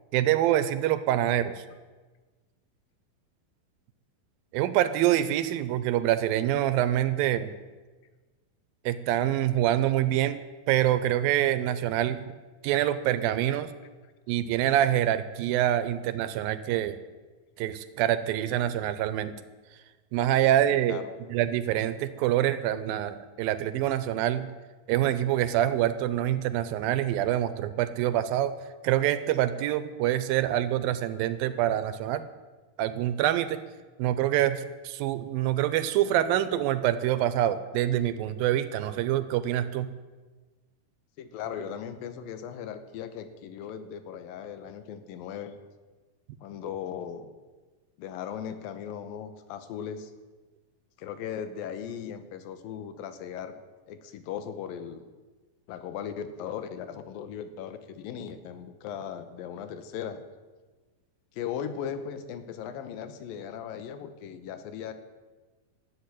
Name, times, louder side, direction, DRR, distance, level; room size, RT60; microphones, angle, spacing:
voice 1, 0.1-1.6 4.5-7.5 8.9-12.3 12.6-13.7 14.3-17.0 17.6-19.3 20.1-21.0 21.3-24.5 24.9-28.5 28.8-32.2 32.8-33.6 34.0-39.9, right 12 dB, 80° right, 13 dB, 2.5 m, -26 dB
voice 2, 20.6-21.1 41.2-45.6 46.4-47.3 48.0-50.1 51.0-53.6 53.9-55.1 55.7-60.2 61.3-64.9, left 8 dB, 75° left, 10 dB, 2.7 m, -38 dB
13.5 x 8.3 x 9.8 m, 1.3 s
omnidirectional pair, 4.3 m